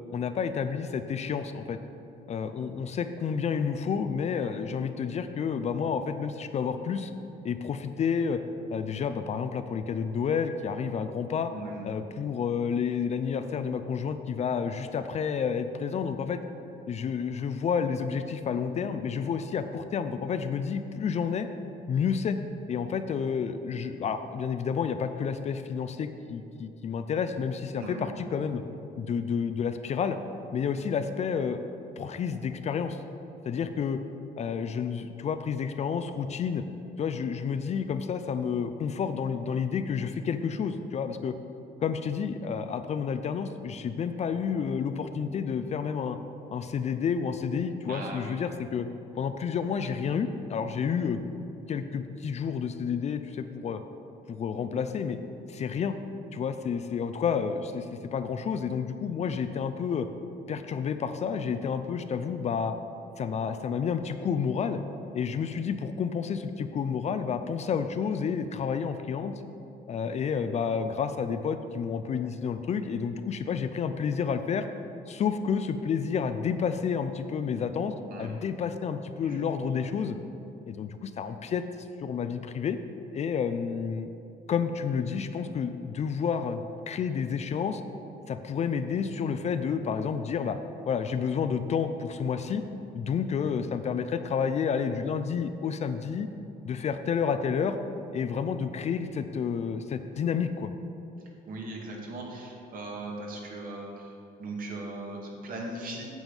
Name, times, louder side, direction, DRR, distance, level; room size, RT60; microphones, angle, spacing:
voice 1, 0.1-1.8 2.3-7.1 7.4-8.4 8.7-11.5 11.8-16.4 16.9-21.5 21.9-22.4 22.7-28.6 29.0-30.2 30.5-31.6 32.0-33.0 33.5-34.0 34.4-36.6 37.0-41.3 41.8-46.2 46.5-48.9 49.2-51.2 51.7-53.8 54.3-55.2 55.5-56.0 56.3-57.9 58.1-60.1 60.5-62.7 63.2-64.8 65.1-69.3 69.9-74.7 75.1-80.2 80.7-81.6 82.0-82.8 83.1-84.1 84.5-87.8 88.3-90.6 90.9-92.6 92.9-96.3 96.6-97.8 98.1-100.7, left 6 dB, 40° left, 9 dB, 0.5 m, -30 dB
voice 2, 11.5-11.9 27.8-28.2 47.8-48.6 78.1-78.5 79.2-79.4 79.8-79.9 101.5-106.0, right 2 dB, 55° right, -1 dB, 2.0 m, -39 dB
9.1 x 7.1 x 5.5 m, 2.7 s
cardioid pair, 110°, 17 cm